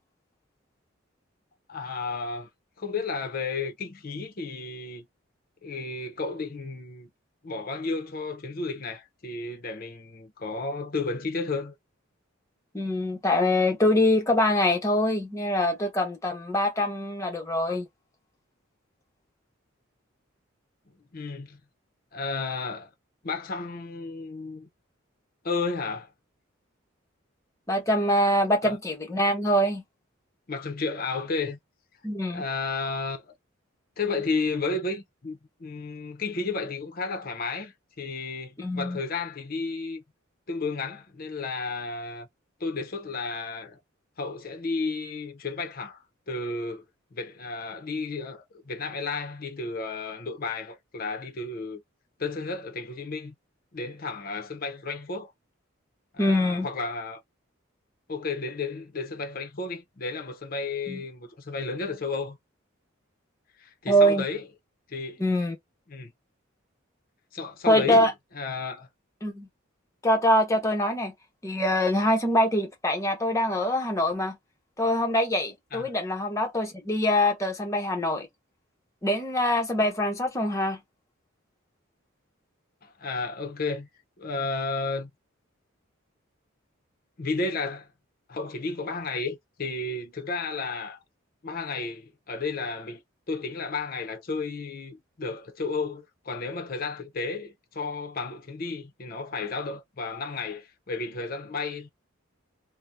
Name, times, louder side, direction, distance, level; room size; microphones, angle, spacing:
voice 1, 1.7-2.5 2.8-5.1 5.6-7.1 7.4-11.7 21.1-21.6 22.1-22.9 23.2-24.7 25.4-26.1 28.6-28.8 30.5-31.6 32.3-33.4 34.0-40.0 40.5-42.3 42.6-43.8 44.2-46.8 47.1-51.8 52.2-53.3 53.7-55.3 56.1-57.2 58.1-62.4 63.6-64.4 64.9-65.2 65.9-66.1 67.3-68.1 68.4-68.9 75.7-75.9 82.8-83.9 84.2-85.1 87.2-87.9 88.3-91.0 91.4-93.0 93.3-101.9, left 3 dB, 45° left, 0.7 m, -32 dB
voice 2, 12.7-17.9 27.7-29.8 32.0-32.4 38.6-39.0 56.2-56.7 60.9-61.0 63.9-64.2 65.2-65.6 67.7-68.1 69.2-69.5 70.0-71.1 71.4-74.4 74.8-78.3 79.0-80.8, left 1 dB, 15° left, 0.8 m, -24 dB
2.7 x 2.1 x 3.2 m
head